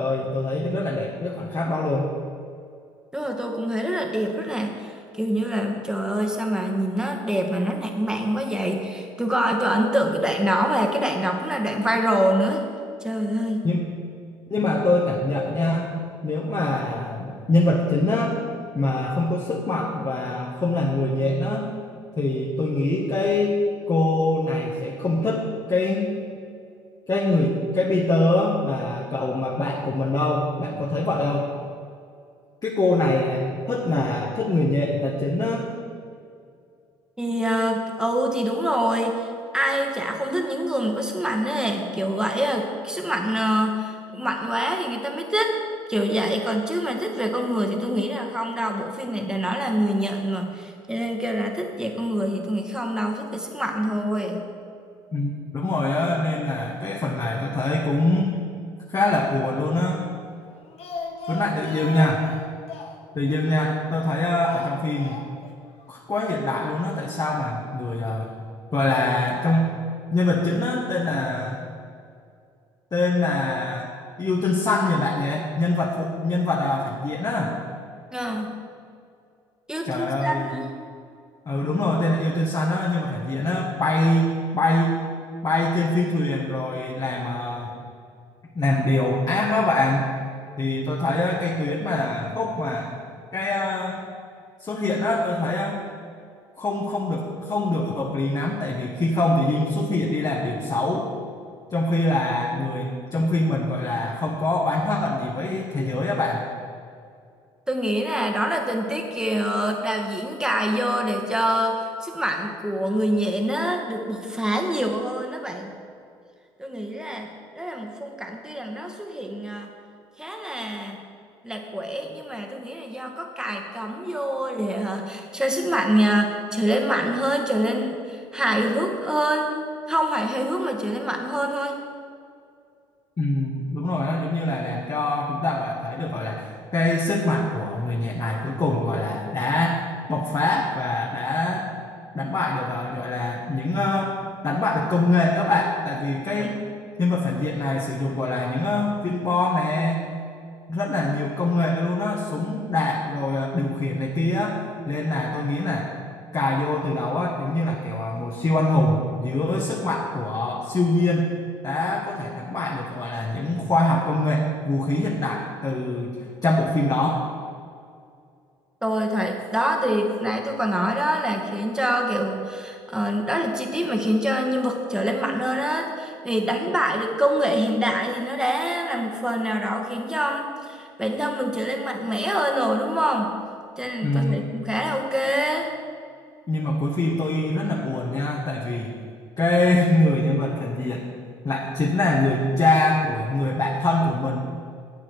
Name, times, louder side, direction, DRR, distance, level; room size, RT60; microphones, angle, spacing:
voice 1, 0.0-2.1 13.6-13.8 14.5-15.9 16.2-18.4 18.7-21.7 22.2-23.6 23.9-26.1 27.1-31.5 32.6-35.7 55.1-58.3 58.9-60.0 61.3-62.2 63.1-65.2 65.9-68.4 68.7-69.7 70.1-71.8 72.9-73.9 74.2-77.6 79.8-80.5 81.5-85.0 85.4-87.8 88.6-90.1 90.6-92.9 93.3-94.0 94.6-95.8 96.6-101.1 101.7-106.5 133.2-139.8 140.1-141.7 142.1-144.2 144.4-146.6 147.0-150.0 150.7-155.9 156.3-161.3 161.6-166.1 166.4-167.2 184.0-184.4 186.5-188.9 189.4-191.1 191.4-194.4, left 2 dB, 30° left, -2 dB, 1.7 m, -24 dB
voice 2, 3.1-12.6 13.0-13.7 37.2-39.3 39.5-45.5 45.9-54.5 78.1-78.6 79.7-80.6 107.7-115.7 116.6-119.7 120.2-121.0 121.4-131.8 146.4-146.5 168.8-183.4 183.8-185.7, equal, 5° right, 2 dB, 2.0 m, -25 dB
Speech, 60.5-64.0 64.4-65.6 65.8-65.9 66.2-66.3, left 4 dB, 55° left, 1.4 m, -37 dB
12.0 x 8.5 x 5.0 m, 2.3 s
hypercardioid pair, 60°, 12 cm